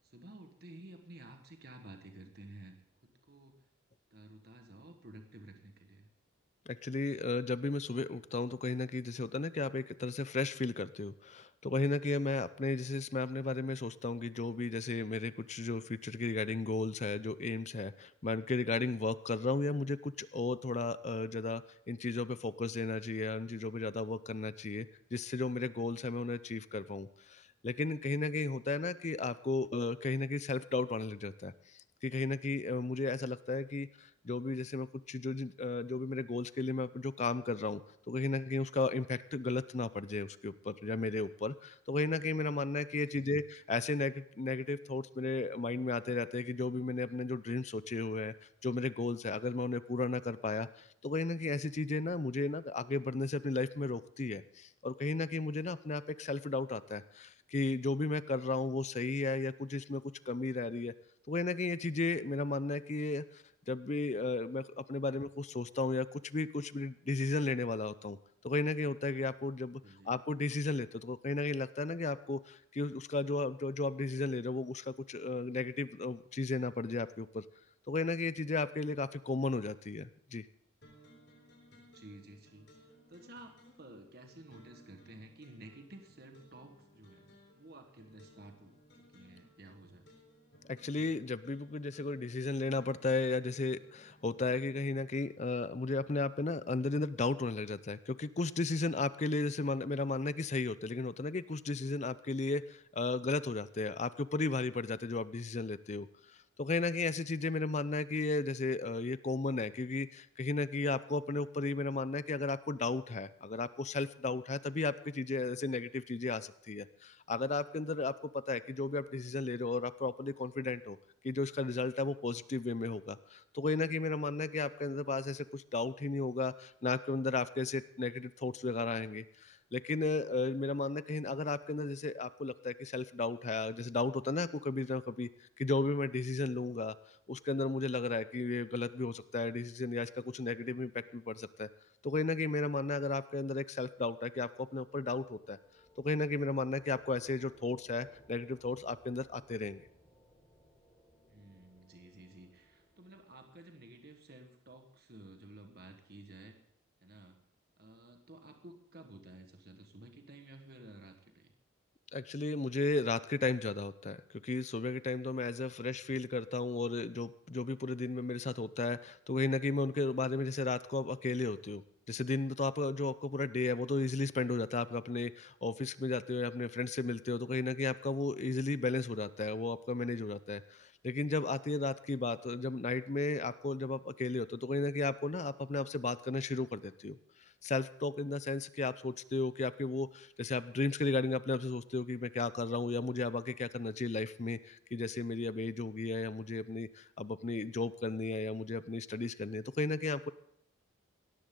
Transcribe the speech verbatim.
सुबह उठते ही अपनी आप से क्या बातें करते हैं खुद को तरोताज़ा और प्रोडक्टिव रखने के लिए? एक्चुअली अ, जब भी मैं सुबह उठता हूँ तो कहीं न कहीं जैसे होता है ना कि आप एक तरह से फ्रेश फ़ील करते हो। तो कहीं न कहीं मैं अपने जैसे मैं अपने बारे में सोचता हूँ कि जो भी जैसे मेरे कुछ जो फ्यूचर के रिगार्डिंग गोल्स है, जो एम्स है, मैं उनके रिगार्डिंग वर्क कर रहा हूँ या मुझे कुछ और थोड़ा अ, ज़्यादा इन चीज़ों पे फ़ोकस देना चाहिए या उन चीज़ों पे ज़्यादा वर्क करना चाहिए, जिससे जो मेरे गोल्स हैं मैं उन्हें अचीव कर पाऊँ। लेकिन कहीं न कहीं होता है ना कि आपको अ, कहीं न कहीं सेल्फ डाउट आने लग जाता है, कि कहीं न कहीं अ, मुझे ऐसा लगता है कि जो भी जैसे मैं कुछ चीज़ों जिन अ, जो भी मेरे गोल्स के लिए मैं जो काम कर रहा हूँ, तो कहीं न कहीं उसका इम्पैक्ट गलत ना पड़ जाए उसके ऊपर या मेरे ऊपर। तो कहीं न कहीं मेरा मानना है कि ये चीज़ें ऐसे नेगे नेगेटिव थॉट्स मेरे माइंड में आते रहते हैं कि जो भी मैंने अपने जो ड्रीम्स सोचे हुए हैं, जो मेरे गोल्स हैं, अगर मैं उन्हें पूरा ना कर पाया, तो कहीं न कहीं ऐसी चीज़ें ना मुझे ना आगे बढ़ने से अपनी लाइफ़ में रोकती है। और कहीं न कहीं मुझे ना अपने आप एक सेल्फ डाउट आता है कि जो भी मैं कर रहा हूँ वो सही है या कुछ इसमें कुछ कमी रह रही है। तो कहीं न कहीं ये चीज़ें मेरा मानना है कि ये जब भी अ, मैं अपने बारे में कुछ सोचता हूँ या कुछ भी कुछ भी डिसीज़न लेने वाला होता हूँ, तो कहीं न कहीं होता है कि आपको जब हाँ जी। आपको डिसीज़न लेते हो तो कहीं न कहीं लगता है ना कि आपको कि उसका जो आप जो जो आप डिसीज़न ले रहे हो वो उसका कुछ अ, नेगेटिव अ, चीज़ें ना पड़ जाए आपके ऊपर। तो कहीं न कहीं ये चीज़ें आपके लिए काफ़ी कॉमन हो जाती है। जी। जी, जी, जी। तो अच्छा आप अ, कैसे नोटिस करते हैं कि नेगेटिव सेल्फ टॉक्स जो है, वो आपके अंदर स्टार्ट हो चुकी हैं या हो जाती हैं? एक्चुअली जब भी कोई जैसे कोई डिसीजन लेना पड़ता है या जैसे होता है कि कहीं न कहीं अ, मुझे अपने आप पे ना अंदर ही अंदर डाउट होने लग जाता है, क्योंकि कुछ डिसीजन आपके लिए जैसे मान मेरा मानना है कि सही होते हैं, लेकिन होता है ना कि कुछ डिसीजन आपके लिए अ, गलत हो जाते हैं, आपके ऊपर ही भारी पड़ जाते हैं जो आप डिसीजन लेते हो। तो कहीं न कहीं ऐसी चीज़ें मेरा मानना है कि ये जैसे अ, ये कॉमन है, क्योंकि कहीं न कहीं आपको अपने ऊपर ही मेरा मानना है कि अगर आपको डाउट है, अगर आपको सेल्फ डाउट है तभी आपकी चीज़ें ऐसे नेगेटिव चीज़ें आ सकती है। अगर आपके अंदर आपको पता है कि जो भी आप डिसीजन ले रहे हो और आप प्रॉपर्ली कॉन्फिडेंट हो कि जो इसका रिजल्ट है वो पॉजिटिव वे में होगा, तो कहीं न कहीं मेरा मानना है कि आपके अंदर पास ऐसे कुछ डाउट ही नहीं होगा, ना आपके अंदर आपके ऐसे नेगेटिव थॉट्स वगैरह आएँगे। लेकिन अ, मेरा मानना है कहीं अगर आपके अंदर जैसे आपको लगता है कि सेल्फ डाउट है, जैसे डाउट होता है ना आपको कभी ना कभी कि जो भी मैं डिसीजन लूँगा, उसके अंदर मुझे लग रहा है कि ये गलत भी हो सकता है डिसीजन या इसका कुछ नेगेटिव इम्पैक्ट भी पड़ सकता है। तो कहीं न कहीं मेरा मानना है अगर आपके अंदर एक सेल्फ डाउट है कि आपको अपने ऊपर डाउट होता है, तो कहीं न कहीं मेरा मानना है कि आपको ऐसे जो थॉट्स हैं, नेगेटिव थॉट्स आपके अंदर आते रहेंगे। हुँ, जी, जी, जी। तो मतलब आपका जब नेगेटिव सेल्फ टॉक्स जब मतलब बात की जाए, है ना? अ, तो आपको कब होता है सबसे ज़्यादा सुबह के टाइम या फिर रात के टाइम? एक्चुअली मुझे रात के टाइम ज़्यादा होता है, क्योंकि सुबह के टाइम तो मैं एज़ अ फ्रेश फ़ील करता हूँ और जो जो भी पूरे दिन में मेरे साथ होता है, तो कहीं न कहीं मैं उनके बारे में जैसे रात को आप अकेले होते हो। जैसे दिन में तो आप जो आपका पूरा डे है वो तो ईज़िली स्पेंड हो जाता है। आप अपने ऑफ़िस में जाते हो या अपने फ्रेंड्स से मिलते हो, तो कहीं न कहीं आपका वो ईज़िली बैलेंस हो जाता है, वो आपका मैनेज हो जाता है। लेकिन जब आती है रात की बात, जब नाइट में आपको जब आप अकेले होते हो, तो कहीं न कहीं आपको ना आप अपने आप से बात करना शुरू कर देते हो। Self talk in the sense कि आप सोचते हो कि आपके वो जैसे आप ड्रीम्स के रिगार्डिंग अपने आप से सोचते हो कि मैं क्या कर रहा हूँ या मुझे अब आगे क्या करना चाहिए लाइफ में, कि जैसे मेरी अब एज हो गई है या मुझे अपनी अब अपनी जॉब करनी है या मुझे अपनी स्टडीज़ करनी है। तो कहीं न कहीं आपको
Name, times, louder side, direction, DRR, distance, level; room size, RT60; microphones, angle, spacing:
voice 1, 0.0-3.6 4.1-6.1 43.1-43.4 69.8-70.2 81.9-90.1 151.3-156.6 157.0-157.4 157.8-161.5, right 1 dB, 50° right, 5 dB, 1.5 m, -53 dB
voice 2, 6.7-21.6 21.9-37.8 38.1-48.3 48.6-60.9 61.3-68.2 68.4-69.8 70.1-77.4 77.9-80.5 90.7-121.0 121.2-136.9 137.3-141.7 142.0-145.6 146.0-149.8 162.1-171.8 172.1-187.2 187.6-200.3, left 3 dB, 35° left, 16 dB, 0.5 m, -34 dB
sound 1, 80.8-95.6, equal, 55° left, 4.1 m, -61 dB
sound 2, 144.0-154.5, equal, 10° left, 3.5 m, -65 dB
17.5 x 14.0 x 3.8 m, 0.76 s
head